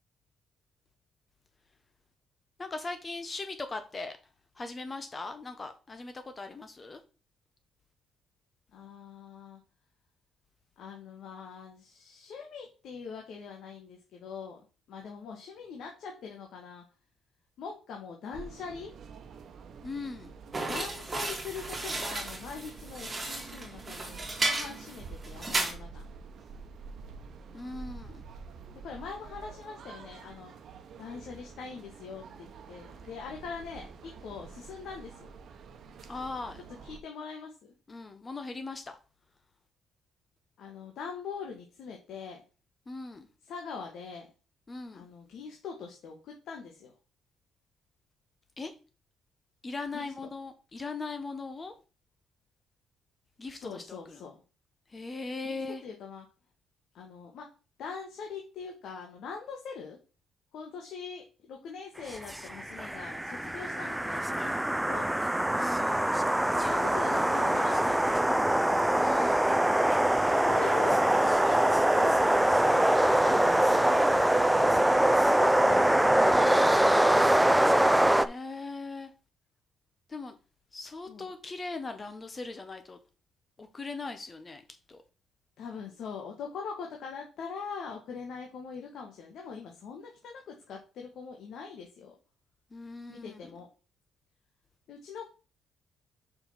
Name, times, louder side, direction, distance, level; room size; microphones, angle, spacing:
voice 1, 2.6-4.2 4.5-7.0 19.8-20.3 27.5-28.2 36.1-36.6 37.9-39.0 42.9-43.3 44.7-45.1 48.6-48.7 49.6-51.7 53.4-54.2 54.9-55.8 65.5-66.2 68.9-69.5 78.1-79.1 80.1-80.3 80.7-83.0 83.6-84.6 84.9-85.0 92.7-93.5, left 3 dB, 30° left, 0.9 m, -39 dB
voice 2, 8.7-9.6 10.8-14.6 14.9-16.8 17.6-18.9 20.7-26.2 28.8-30.5 31.0-35.3 36.8-37.7 40.6-42.4 43.4-44.3 44.9-46.9 49.9-50.1 53.5-54.4 55.4-56.2 56.9-57.5 57.8-60.0 60.5-65.0 66.6-68.4 70.3-77.3 81.1-81.3 85.6-92.1 93.1-93.7 94.9-95.2, left 5 dB, 75° left, 1.5 m, -42 dB
sound 1, 18.3-37.0, right 5 dB, 65° right, 1.0 m, -48 dB
sound 2, 20.5-25.7, right 2 dB, 25° right, 2.2 m, -34 dB
sound 3, 62.1-78.3, right 1 dB, 5° right, 0.5 m, -24 dB
5.5 x 4.5 x 5.6 m
cardioid pair, 90°, 0 cm